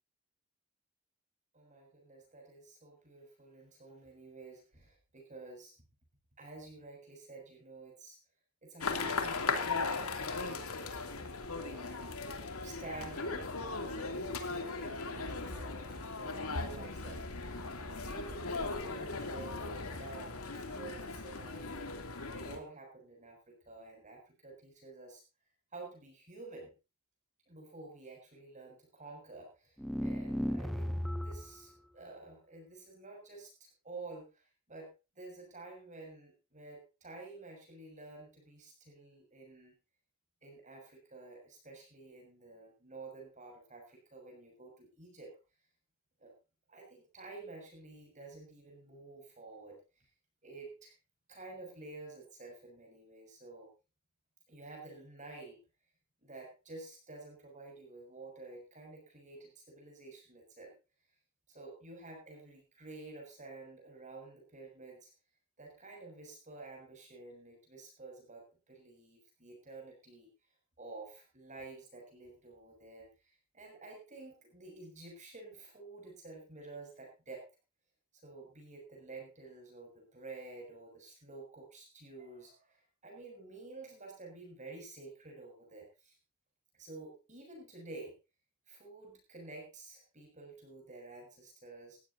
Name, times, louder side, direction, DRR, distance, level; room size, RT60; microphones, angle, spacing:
voice 1, 1.5-5.8 6.4-8.2 8.6-10.7 11.6-12.1 12.6-13.5 13.8-17.2 17.9-22.0 22.3-25.2 25.7-26.7 27.5-34.4 34.7-34.9 35.1-39.8 40.4-45.4 46.2-46.3 46.7-50.1 50.4-50.9 51.3-53.7 54.5-55.6 56.2-60.8 61.5-65.1 65.6-70.3 70.8-77.5 78.2-86.2 86.7-88.1 88.7-92.0, right 3 dB, 35° right, 1 dB, 6.6 m, -50 dB
sound 1, 8.8-22.6, left 3 dB, 75° left, 2.8 m, -38 dB
sound 2, 29.8-31.6, equal, ahead, 0.6 m, -35 dB
19.0 x 15.5 x 2.7 m, 0.30 s
head